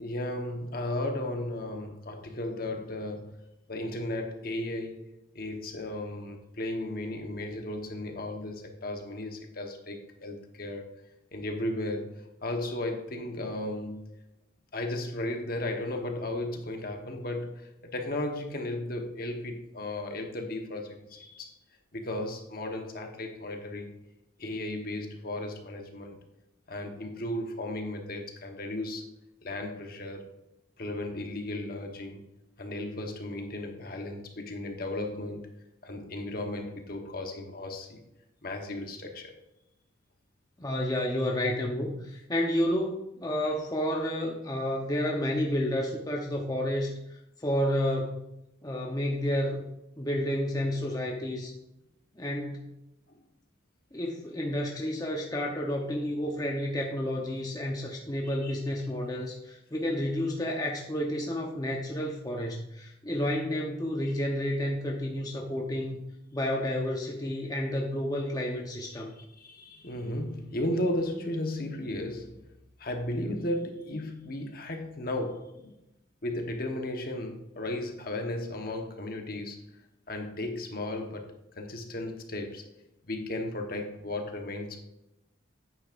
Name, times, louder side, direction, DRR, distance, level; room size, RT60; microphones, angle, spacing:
voice 1, 0.0-3.4 3.7-10.9 11.3-14.1 14.7-21.5 21.9-24.0 24.4-26.2 26.7-29.1 29.4-30.3 30.8-32.2 32.6-35.5 35.8-38.0 38.4-39.3 53.1-53.2 58.4-58.5 68.9-72.5 72.8-75.7 76.2-79.7 80.1-82.6 83.0-84.8, left 1 dB, 45° left, 3 dB, 1.2 m, -35 dB
voice 2, 40.6-48.3 48.6-49.7 50.0-51.5 52.1-52.7 53.9-66.0 66.3-69.1, left 1 dB, 20° left, -1 dB, 0.9 m, -30 dB
10.5 x 8.7 x 2.6 m, 0.87 s
head